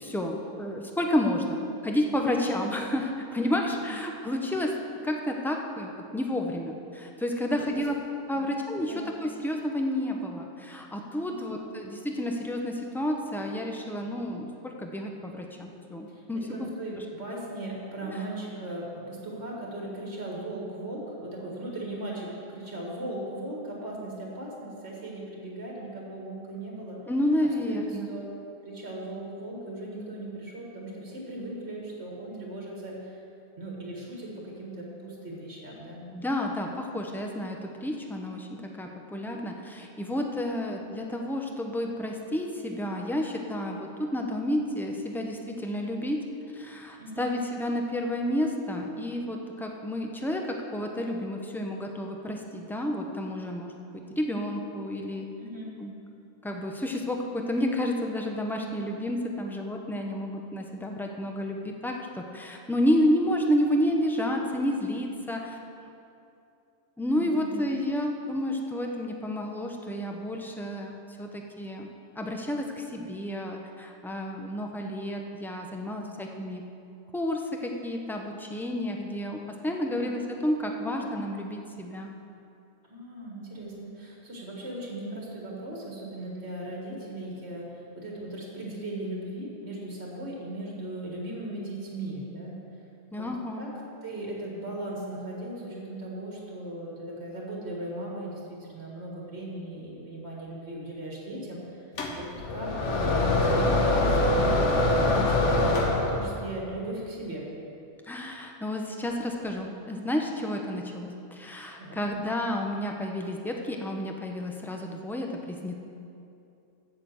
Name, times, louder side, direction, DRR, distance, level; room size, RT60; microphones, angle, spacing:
voice 1, 0.0-1.6 1.8-4.8 5.0-8.0 8.3-16.7 27.1-28.1 36.1-46.2 46.5-55.3 55.8-55.9 56.4-65.6 65.8-65.9 67.0-76.6 77.1-82.1 93.1-93.7 108.1-115.8, left 1 dB, ahead, 2 dB, 0.6 m, -30 dB
voice 2, 3.5-3.9 7.6-7.7 8.3-8.6 8.8-9.1 11.2-11.5 16.1-27.0 27.7-28.2 28.6-33.2 33.6-36.0 47.0-47.3 55.4-55.8 67.1-67.7 79.7-80.0 82.8-92.6 93.2-93.3 93.6-93.7 94.0-101.8 102.1-104.6 105.0-105.7 106.1-107.5 111.8-112.0, right 1 dB, 60° right, -3 dB, 2.2 m, -38 dB
sound 1, 102.0-106.5, left 2 dB, 75° left, 1.3 m, -24 dB
7.9 x 7.1 x 7.7 m, 2.6 s
omnidirectional pair, 1.3 m